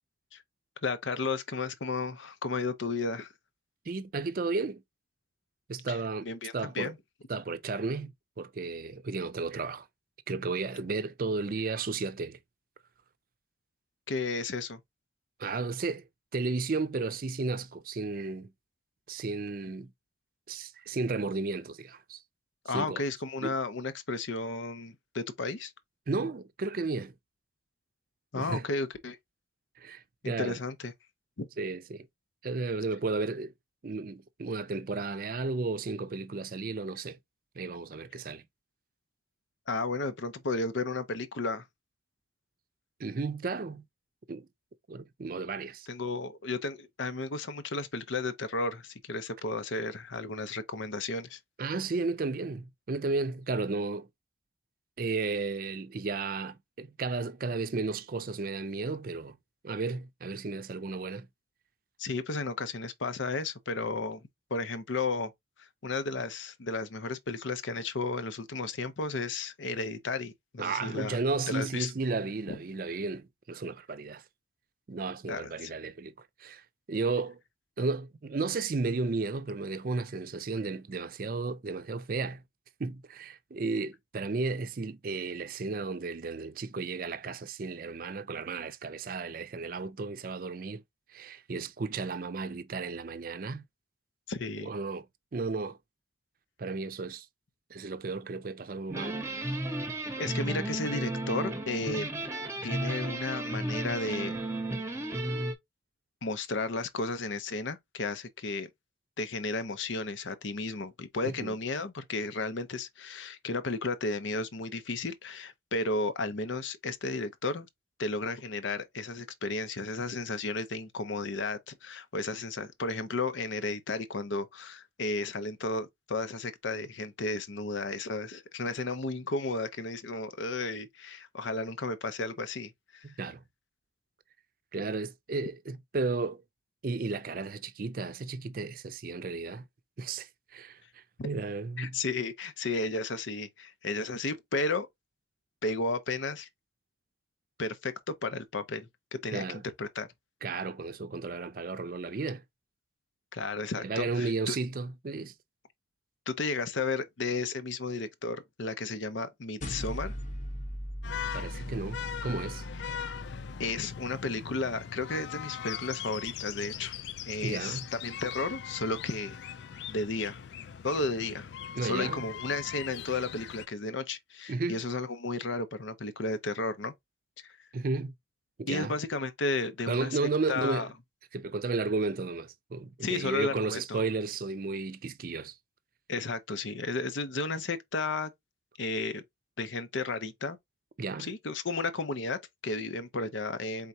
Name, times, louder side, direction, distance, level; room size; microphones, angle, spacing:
voice 1, 0.8-3.3 5.9-6.0 6.2-7.0 14.1-14.8 22.6-25.7 28.3-29.2 30.2-30.9 31.4-31.5 39.7-41.6 45.9-51.4 62.0-64.2 64.5-65.3 65.6-71.2 71.5-71.9 72.5-72.6 75.3-75.7 94.3-94.7 100.2-102.1 102.6-104.4 106.2-108.7 109.2-117.7 118.0-133.1 141.2-141.3 141.8-144.9 145.6-146.5 147.6-150.1 153.3-154.6 156.3-160.1 163.6-167.0 167.3-169.4 169.9-170.4 170.8-171.5 171.8-176.9 178.7-180.9 183.0-184.0 186.1-188.3 188.8-189.2 189.6-190.6 191.2-193.9, left 3 dB, 90° left, 0.7 m, -33 dB
voice 2, 3.9-4.8 5.7-6.9 7.3-9.9 10.3-12.4 15.4-16.0 16.3-18.5 19.1-19.9 20.5-22.2 22.7-23.0 23.4-23.6 26.1-27.1 28.3-28.7 29.8-30.6 31.6-32.1 32.4-33.5 33.8-37.2 37.6-38.4 43.0-43.8 44.3-44.5 44.9-45.9 51.6-54.1 55.0-59.4 59.6-61.3 70.6-74.2 74.9-76.1 76.4-76.6 76.9-77.4 77.8-82.4 82.8-90.8 91.1-93.6 94.6-95.1 95.3-95.8 96.6-97.3 97.7-99.2 111.2-111.6 133.0-133.4 134.7-136.4 136.8-139.6 140.0-142.0 149.3-149.6 150.4-152.4 153.8-155.3 161.3-162.6 167.4-167.9 171.7-172.2 174.5-174.8 177.7-178.1 178.6-179.0 179.9-180.9 181.3-185.6 191.0-191.3, right 3 dB, 50° right, 0.5 m, -33 dB
sound 1, 98.9-105.5, right 1 dB, 15° right, 0.7 m, -33 dB
sound 2, 159.6-164.2, equal, 40° left, 0.8 m, -39 dB
sound 3, 161.0-173.7, left 9 dB, 70° left, 0.3 m, -40 dB
4.5 x 3.6 x 2.7 m
head